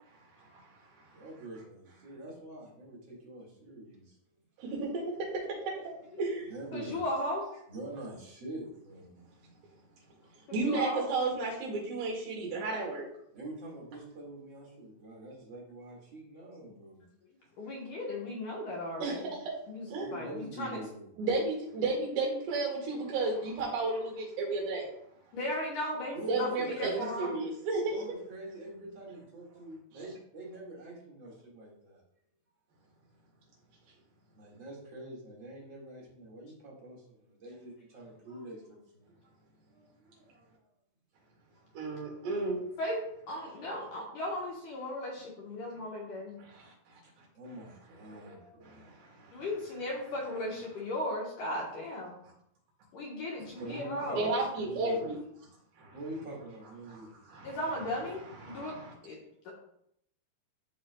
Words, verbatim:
Y'all girls are serious. That's why I never take y'all serious. Cause you a hoe? Y'all not shit. You mad cause hoes not shit, but you ain't shit either. How that work? Every time a bitch play with me, I swear to God, that's exactly why I cheat now, bro. We get it. We know that already. You like we trying to. They be they be they be playing with you because you pop out with a new bitch every other day. They already know, baby. They'll never take you serious. It's crazy. Every time they talk to me, they they never ask me no shit like that. Like that's crazy. Like they ain't never asked me like, why you pop out so much? They just be trying to prove they stuff to me. Mm mm. Fake. Um, no, um, y'all only seen one relationship with me. That was my baby daddy. Oh my God. We seen every fucking relationship of yours. God damn. We get it. You get hoes. And I see every. What are you talking about? Is I'm a dummy? Do it. it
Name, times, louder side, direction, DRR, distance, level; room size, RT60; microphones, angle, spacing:
voice 1, 1.1-4.2 6.4-7.0 7.7-9.3 13.3-17.0 20.0-21.1 26.1-27.4 27.8-32.0 34.3-39.2 39.7-40.6 47.3-48.9 50.5-50.8 53.6-55.0 55.9-57.1, right 1 dB, 40° right, -4 dB, 1.9 m, -45 dB
voice 2, 4.6-5.7 6.2-6.5 10.5-13.0 19.0-19.5 19.9-20.1 21.2-24.9 26.3-26.9 27.2-28.0 29.9-30.1 41.7-42.7 46.5-46.7 48.7-49.5 54.2-55.2 55.8-56.0 56.9-57.8 58.4-58.9, right 3 dB, 80° right, -2 dB, 4.3 m, -33 dB
voice 3, 6.7-7.5 10.5-11.0 17.6-19.3 19.7-20.8 25.3-27.3 42.8-46.4 49.3-52.2 52.9-54.3 57.4-58.7 59.0-59.2 59.5-59.6, left 1 dB, 65° left, -3 dB, 2.2 m, -36 dB
12.0 x 4.3 x 2.3 m, 0.73 s
omnidirectional pair, 4.6 m